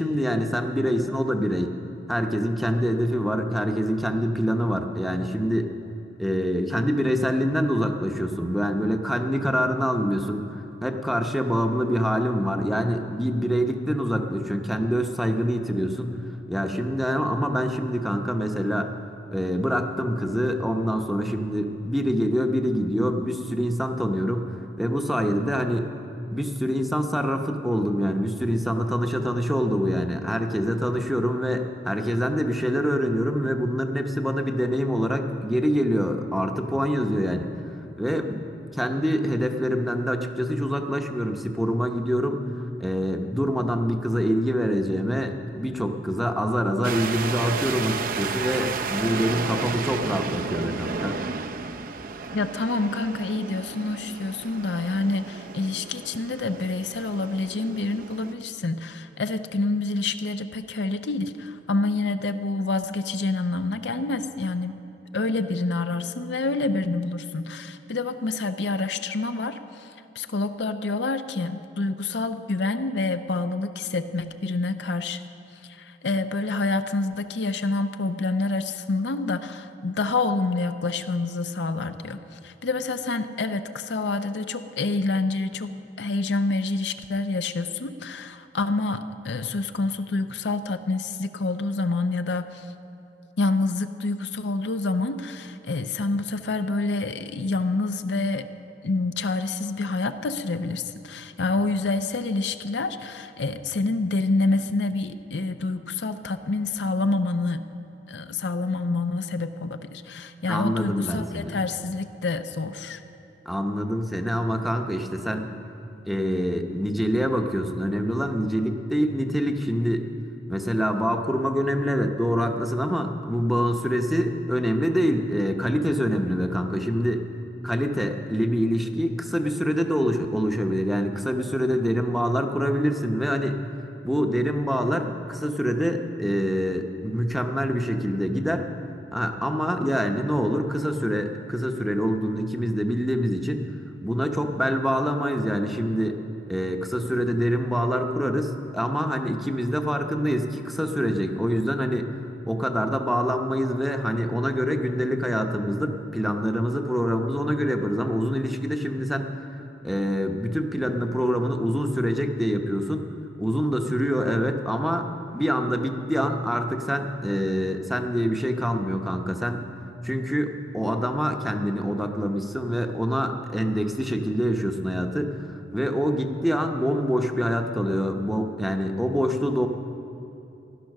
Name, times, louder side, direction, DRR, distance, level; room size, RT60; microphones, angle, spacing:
voice 1, 0.0-1.7 2.1-5.7 6.2-10.4 10.8-16.2 16.5-18.9 19.3-25.9 26.3-37.5 38.0-38.4 38.7-42.4 42.8-51.2 110.5-111.6 113.5-115.4 116.1-120.1 120.5-127.3 127.6-133.6 134.0-138.7 139.1-143.6 144.0-146.2 146.5-152.1 152.5-159.3 159.8-163.1 163.4-169.7 170.0-175.5 175.7-179.7, equal, ahead, 4 dB, 0.8 m, -25 dB
sound 1, 46.8-58.3, right 4 dB, 55° right, 0.6 m, -32 dB
voice 2, 52.3-64.8 65.1-75.2 75.6-85.7 86.0-92.7 93.4-98.5 98.8-107.6 108.1-113.0, left 3 dB, 75° left, 9 dB, 0.6 m, -27 dB
15.5 x 11.5 x 6.5 m, 2.8 s
head